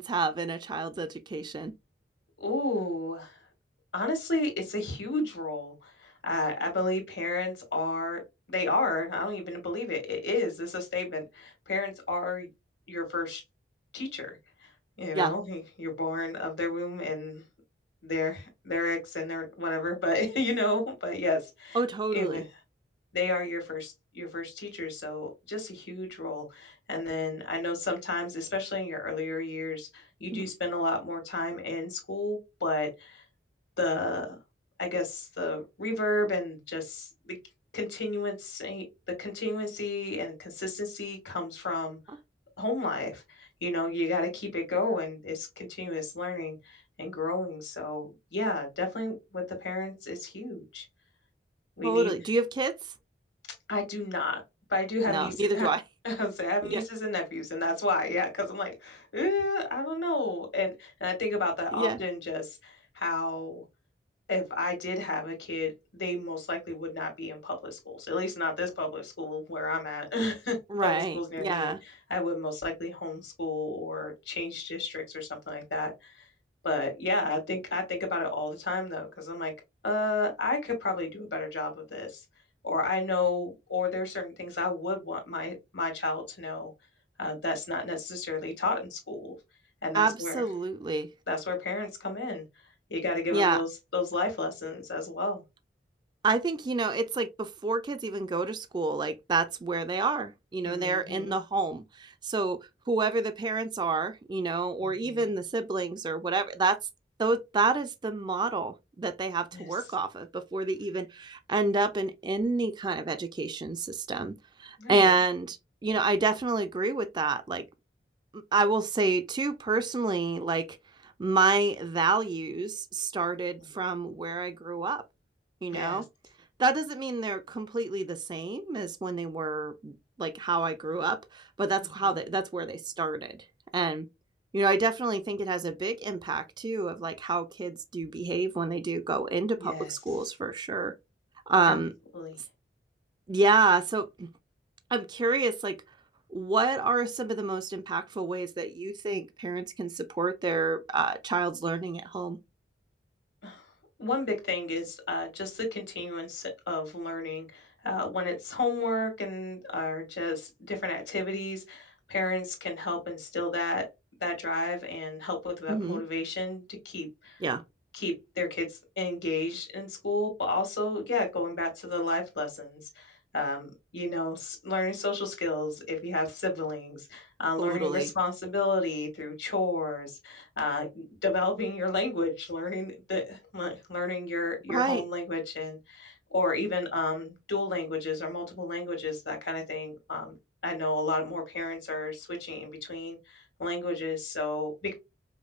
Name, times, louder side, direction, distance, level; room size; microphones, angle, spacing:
voice 1, 0.0-1.7 15.1-15.3 21.7-22.4 30.3-30.4 51.8-52.7 55.1-55.8 56.6-56.8 61.7-62.0 70.7-71.8 89.9-91.1 93.3-93.6 96.2-102.6 102.9-106.8 107.2-114.3 114.6-115.6 115.8-117.6 118.3-120.7 121.0-125.0 125.6-126.0 126.6-133.4 133.7-134.1 134.5-140.9 141.5-141.9 143.3-144.3 144.9-145.8 146.3-152.4 165.7-166.0 167.4-167.6 177.6-178.1 184.7-185.0, right 3 dB, 25° right, 0.3 m, -28 dB
voice 2, 2.4-3.4 3.9-8.2 8.5-12.5 12.9-13.4 13.9-14.4 15.0-17.4 18.0-21.8 22.1-22.4 23.1-33.2 33.8-34.4 34.8-37.4 37.7-38.8 39.2-42.0 42.6-50.8 51.8-52.1 53.7-54.4 54.7-55.7 56.0-63.6 64.3-76.2 76.6-79.5 79.8-82.2 82.6-86.7 87.2-89.3 89.8-90.4 91.3-92.4 92.9-95.4 100.6-101.4 104.8-105.2 109.5-109.7 114.8-115.1 123.6-123.7 125.7-126.0 132.0-132.1 139.6-139.9 141.7-141.8 142.1-142.4 153.4-153.6 154.0-163.8 164.2-167.4 167.9-190.3 190.6-194.9, left 2 dB, 85° left, 1.5 m, -32 dB
5.0 x 2.1 x 2.3 m
head